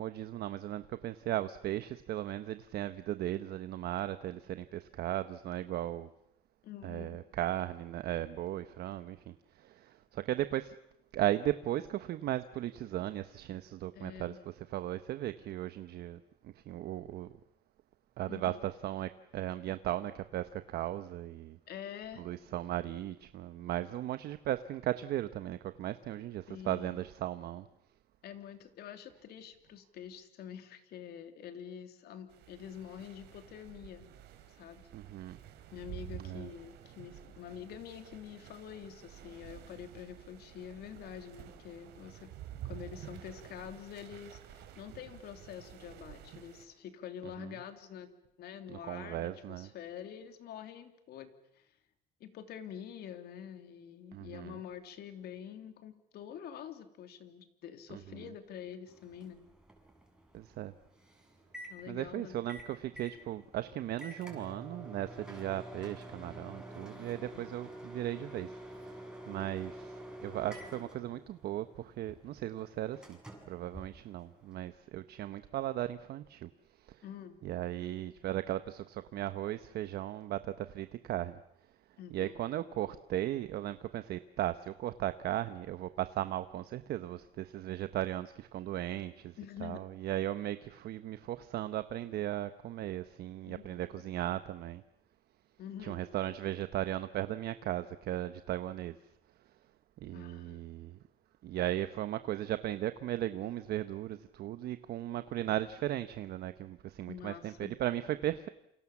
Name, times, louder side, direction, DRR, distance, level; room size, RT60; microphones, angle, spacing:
voice 1, 0.0-6.1 6.8-10.8 11.1-17.3 18.2-21.6 22.2-27.7 34.9-35.4 36.2-36.5 47.4-47.5 48.7-49.7 54.1-54.6 57.9-58.2 60.3-60.7 61.9-73.2 73.5-76.5 76.8-77.0 77.4-81.4 82.1-94.8 95.8-99.0 100.0-101.0 101.4-108.5, right 13 dB, 70° right, 11 dB, 1.1 m, -37 dB
voice 2, 6.6-7.2 13.9-14.4 18.3-18.6 21.7-22.3 26.5-27.0 28.2-34.1 34.5-34.9 35.7-42.3 42.6-48.1 48.4-51.3 51.5-51.7 52.2-59.4 61.7-62.4 67.3-67.8 77.0-77.4 82.0-82.3 89.4-89.8 93.5-94.1 95.6-96.5 100.1-100.6 107.1-107.7, left 9 dB, 70° left, 8 dB, 3.2 m, -47 dB
sound 1, 32.3-46.6, right 11 dB, 85° right, 3.9 m, -50 dB
Microwave oven, 58.9-74.6, right 1 dB, 5° right, 7.1 m, -49 dB
28.5 x 27.0 x 7.3 m, 0.80 s
cardioid pair, 110°, 17 cm